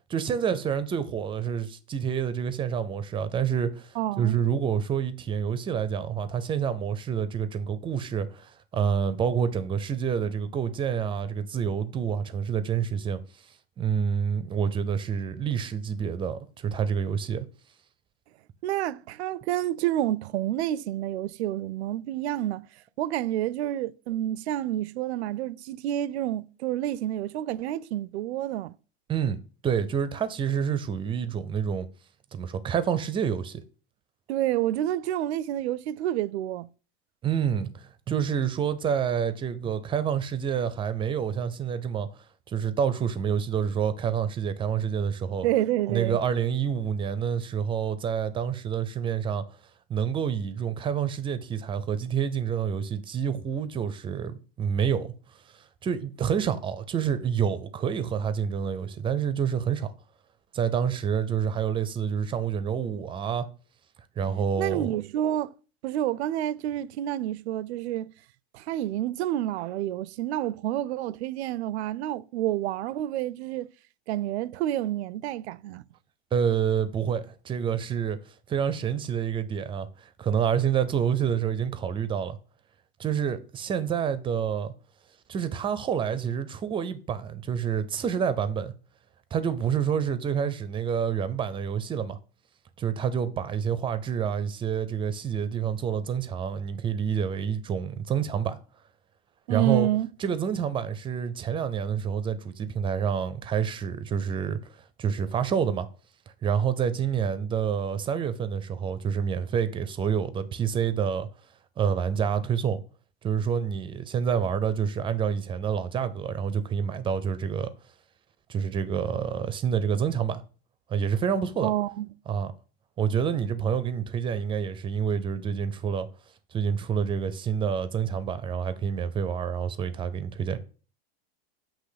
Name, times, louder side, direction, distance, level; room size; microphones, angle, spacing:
voice 1, 0.1-13.2 13.8-17.5 29.1-31.9 32.3-33.6 37.2-42.1 42.5-45.5 45.9-49.4 49.9-55.1 55.5-59.9 60.5-63.5 64.2-64.9 76.3-82.4 83.0-84.7 85.3-88.7 89.3-92.2 92.8-98.6 99.5-99.9 100.2-104.6 105.0-105.9 106.4-111.3 111.8-112.8 113.2-117.7 118.5-120.4 120.9-121.7 122.3-122.5 123.0-126.1 126.5-130.6, right 7 dB, 15° right, 0.5 m, -28 dB
voice 2, 4.0-4.4 18.6-22.7 23.0-28.8 34.3-36.7 45.4-46.2 64.6-65.5 65.8-68.1 68.5-73.7 74.1-75.8 99.5-100.1 121.6-122.1, right 13 dB, 80° right, 0.5 m, -29 dB
7.9 x 3.0 x 5.0 m
supercardioid pair, 135°, 32 cm